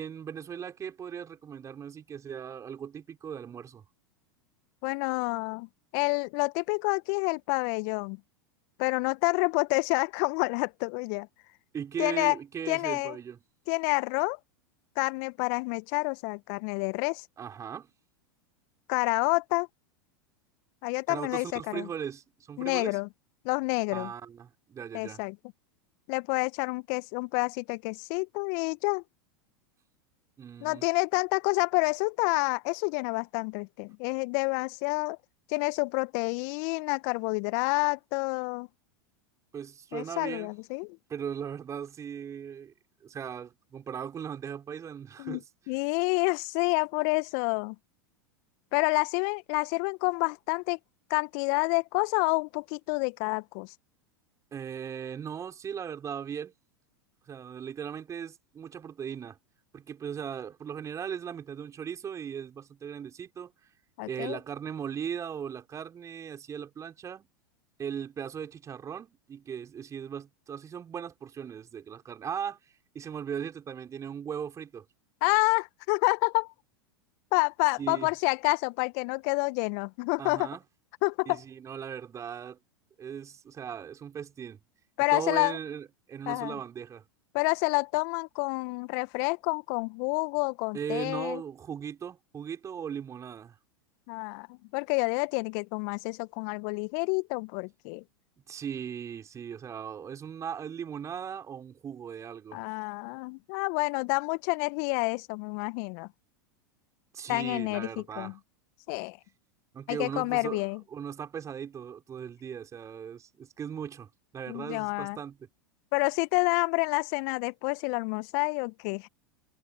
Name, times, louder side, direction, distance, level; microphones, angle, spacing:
voice 1, 0.0-3.8 11.7-13.4 17.4-17.9 21.1-23.0 23.9-25.2 30.4-30.8 39.5-40.5 41.1-42.7 43.0-45.4 54.5-56.5 57.3-59.4 59.7-63.5 64.1-67.3 67.8-72.6 72.9-74.9 77.8-78.1 80.2-80.6 81.3-82.6 83.0-84.6 85.1-87.0 90.7-93.6 98.5-102.6 107.1-108.3 109.7-110.6 110.9-115.4, right 8 dB, 25° right, 5.0 m, -38 dB
voice 2, 4.8-5.7 5.9-8.2 8.8-11.3 12.0-12.3 12.7-13.2 13.7-14.4 14.9-17.2 18.9-19.7 20.8-21.9 22.6-23.1 23.4-24.1 24.9-25.4 26.1-29.0 30.6-35.2 35.5-38.7 39.9-41.0 45.2-45.4 45.7-47.7 48.7-50.8 51.1-53.7 64.0-64.4 75.2-76.5 77.3-80.5 81.0-81.4 85.0-85.6 86.3-86.5 87.3-91.4 94.1-98.0 102.5-106.1 107.3-108.3 108.9-109.2 109.9-110.8 114.5-115.2 115.9-119.1, left 34 dB, 50° left, 1.4 m, -28 dB
figure-of-eight pair, 90°, 12 cm